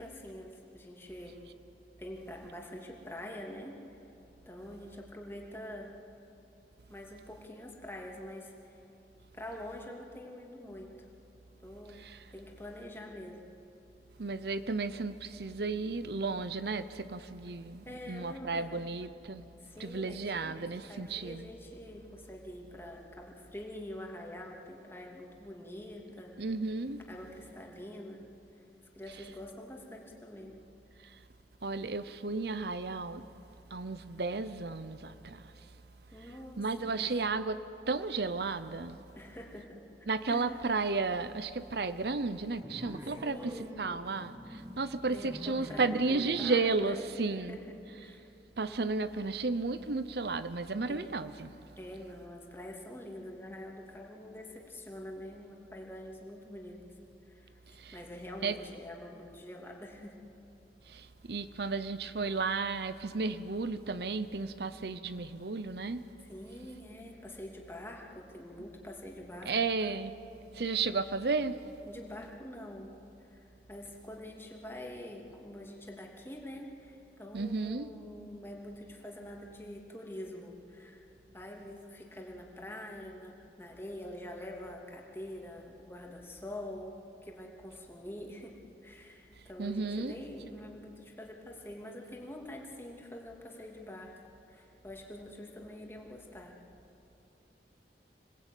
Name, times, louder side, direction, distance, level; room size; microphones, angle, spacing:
voice 1, 0.0-1.4 2.0-4.0 4.5-5.9 6.9-8.8 9.3-10.9 11.6-12.0 12.3-13.4 17.8-18.8 19.6-20.6 20.9-26.4 27.1-28.2 28.5-28.7 28.9-30.6 36.1-37.1 39.1-40.5 43.2-43.8 45.1-48.3 50.9-51.2 51.8-56.9 57.3-60.2 66.2-69.6 71.9-72.9 73.3-81.0 81.3-88.6 88.8-94.2 94.5-96.6, left 1 dB, 15° left, 2.7 m, -46 dB
voice 2, 14.2-19.4 19.8-21.5 26.4-27.0 31.0-31.2 31.6-33.2 33.7-35.4 36.6-37.6 37.9-39.0 40.1-47.6 48.6-51.5 57.7-58.0 58.4-58.6 60.9-66.0 69.5-70.1 70.5-71.6 77.3-77.9 89.6-90.1, right 3 dB, 65° right, 0.7 m, -33 dB
sound 1, 42.6-46.6, equal, 15° right, 1.5 m, -47 dB
26.5 x 19.5 x 9.2 m
head